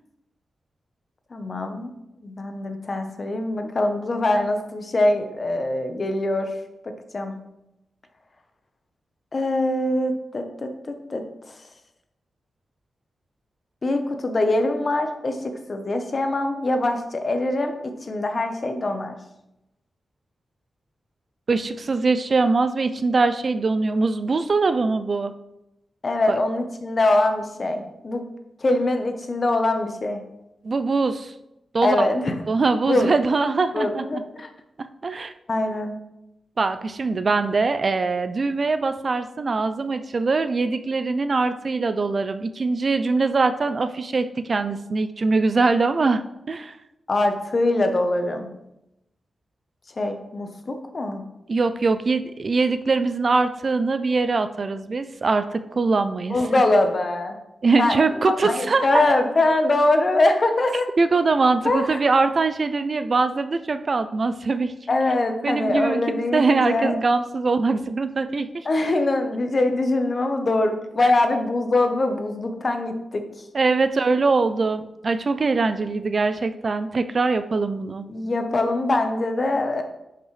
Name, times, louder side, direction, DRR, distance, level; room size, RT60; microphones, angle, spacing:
voice 1, 1.3-1.9 2.2-6.5 7.1-7.3 9.3-10.7 11.1-11.2 13.8-19.2 26.0-28.2 28.6-30.2 31.8-32.3 32.9-33.1 33.7-34.5 35.5-35.9 47.1-48.5 50.0-51.2 56.3-57.4 57.8-58.0 58.2-60.9 61.6-62.0 64.9-67.0 68.6-73.2 78.1-79.8, left 2 dB, 35° left, 6 dB, 0.9 m, -23 dB
voice 2, 21.5-25.3 26.3-26.4 30.6-31.3 31.7-32.1 32.5-34.2 34.8-35.3 36.6-46.2 46.5-46.7 51.5-56.6 57.6-59.1 61.0-64.7 65.4-68.7 71.0-71.1 73.5-78.0, right 3 dB, 40° right, 11 dB, 0.4 m, -22 dB
10.0 x 5.8 x 3.2 m, 0.88 s
wide cardioid pair, 140°, 0 cm